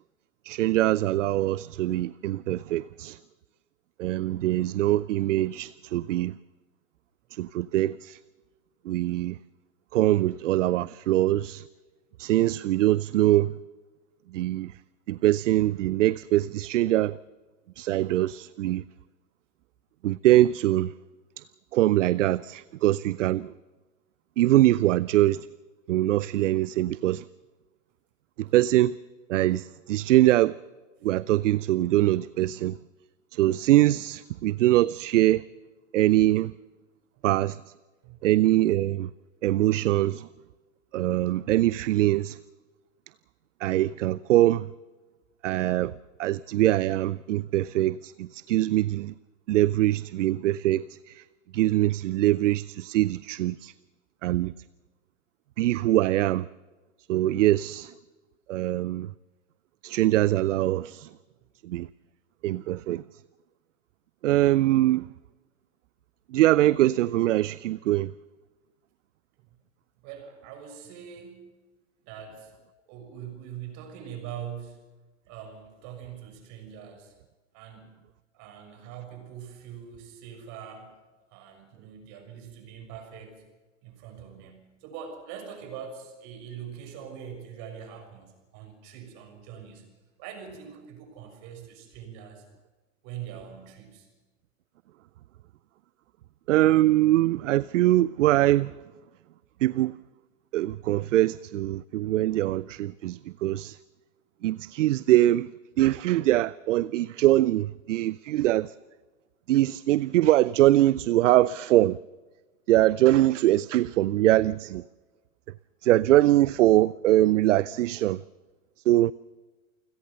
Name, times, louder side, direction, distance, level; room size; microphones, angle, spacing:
voice 1, 0.4-3.2 4.0-6.4 7.3-8.2 8.9-9.4 9.9-11.6 12.2-13.5 14.3-14.7 15.1-17.2 17.8-18.8 20.0-20.9 21.4-21.5 21.7-23.5 24.4-25.5 25.9-27.2 28.4-28.9 29.3-30.6 31.0-32.8 33.3-35.4 35.9-36.5 37.2-37.6 38.2-39.1 39.4-40.3 40.9-42.4 43.6-44.7 45.4-45.9 46.2-49.1 49.5-51.2 51.5-53.7 54.2-54.5 55.6-56.5 57.1-57.9 58.5-59.1 59.8-61.1 61.6-61.9 62.4-63.0 64.2-65.1 66.3-68.1 96.5-98.8 99.6-100.0 100.5-103.8 104.4-105.5 105.8-108.7 109.5-112.0 112.7-114.8 115.8-118.2 118.9-119.1, right 15 dB, 70° right, 0.6 m, -23 dB
voice 2, 70.0-71.5 72.0-72.5 72.9-74.8 75.3-77.2 77.5-77.9 78.3-81.0 81.3-83.4 83.8-89.9 90.2-92.4 93.0-94.1, right 8 dB, 50° right, 6.3 m, -43 dB
28.5 x 16.5 x 6.9 m
hypercardioid pair, 105°, 38 cm